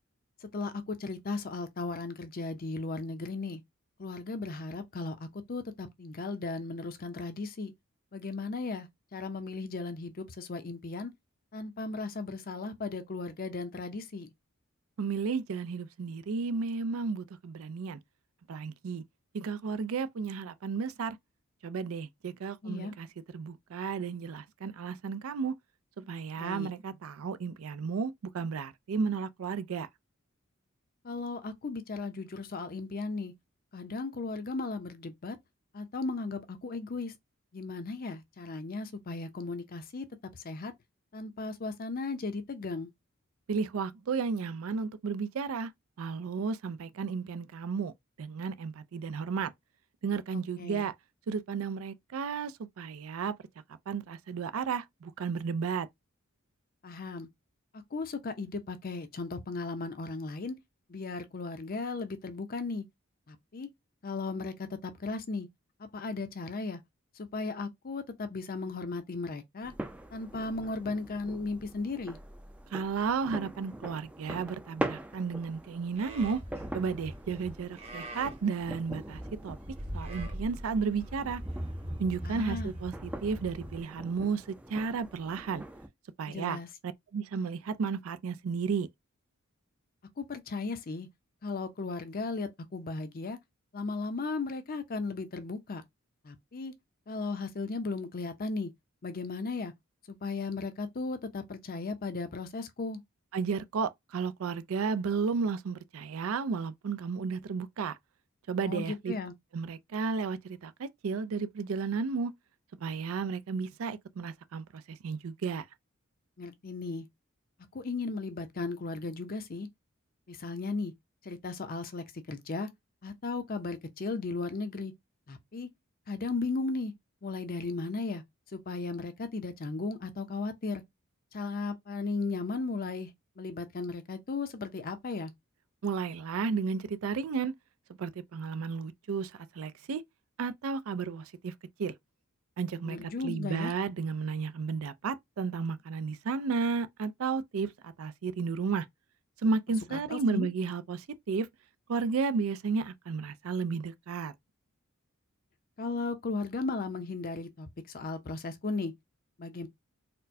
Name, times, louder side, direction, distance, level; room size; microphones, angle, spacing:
voice 1, 0.5-3.6 4.0-7.7 8.1-11.1 11.5-14.3 22.6-22.9 26.4-26.7 31.0-33.3 33.7-35.4 35.7-37.1 37.5-40.1 40.3-40.7 41.1-42.9 50.3-50.9 56.8-57.3 57.9-60.6 60.9-62.8 63.3-63.7 64.0-65.5 65.8-66.8 67.2-69.7 70.1-72.2 82.2-82.7 86.3-86.7 90.2-91.1 91.4-93.4 93.7-95.8 96.2-96.7 97.1-98.7 99.0-99.7 100.1-103.0 108.6-109.3 116.4-117.1 117.7-119.7 120.3-120.9 121.2-122.7 123.0-124.9 125.3-125.7 126.1-126.9 127.2-128.2 128.5-130.8 131.3-133.1 133.4-135.3 142.9-143.7 149.9-150.5 155.8-157.7 157.9-158.9 159.4-159.7, left 3 dB, 45° left, 0.5 m, -36 dB
voice 2, 15.0-18.0 18.5-19.0 19.3-21.2 21.6-23.1 23.3-25.5 26.0-29.9 43.5-45.7 46.0-47.9 48.2-49.5 50.0-50.9 51.3-53.3 53.9-55.9 72.7-76.4 76.7-79.6 79.9-81.4 82.0-85.6 86.2-86.6 87.1-88.9 103.3-108.0 108.5-109.1 109.5-112.3 112.8-115.6 135.8-137.5 138.0-140.0 140.4-141.5 141.8-141.9 142.6-148.9 149.4-151.5 151.9-154.3, right 5 dB, 75° right, 0.4 m, -33 dB
sound 1, 69.6-85.9, right 1 dB, 5° right, 0.4 m, -43 dB
Livestock farm animals working animals, 76.0-83.8, equal, 30° right, 0.9 m, -41 dB
4.3 x 2.1 x 2.6 m
head